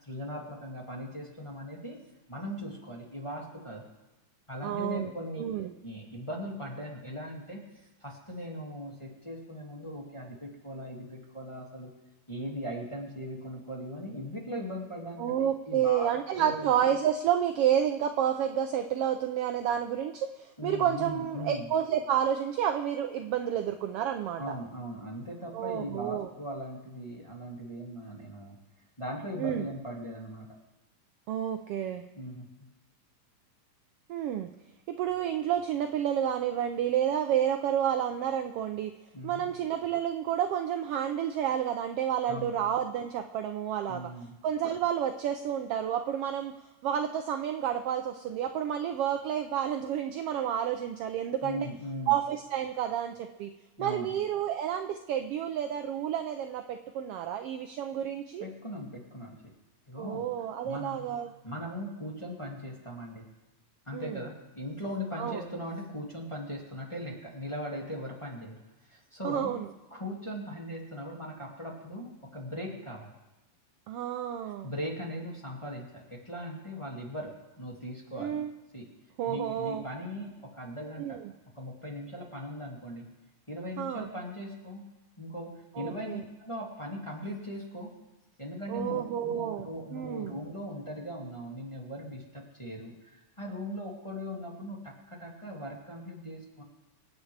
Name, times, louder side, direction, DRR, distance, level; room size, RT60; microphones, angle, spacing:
voice 1, 0.0-2.0 2.3-3.8 4.5-5.4 5.8-7.6 8.0-11.9 12.3-16.1 16.4-16.7 20.6-21.7 24.4-28.6 29.0-30.5 32.1-32.5 39.1-39.5 42.3-42.5 43.9-44.3 51.4-52.1 53.8-54.1 58.4-59.5 59.9-60.3 60.6-61.1 61.4-63.3 63.8-68.5 68.9-69.6 69.9-73.1 74.6-78.4 78.7-78.9 79.3-81.2 81.5-83.1 83.5-84.9 85.2-87.9 88.4-96.6, equal, 10° left, -3 dB, 1.7 m, -39 dB
voice 2, 4.6-5.1 5.4-5.7 15.2-24.5 25.5-26.3 29.4-29.7 31.3-32.0 34.1-34.5 34.9-38.9 39.2-44.0 44.4-46.5 46.8-51.6 52.1-53.5 53.8-58.5 60.0-61.3 63.9-64.2 65.2-65.4 69.2-69.7 73.9-74.7 78.1-78.5 79.2-79.8 81.0-81.2 83.8-84.1 85.8-86.2 88.7-90.3, right 9 dB, 85° right, 6 dB, 1.3 m, -30 dB
25.5 x 8.6 x 3.3 m, 1.1 s
omnidirectional pair, 3.3 m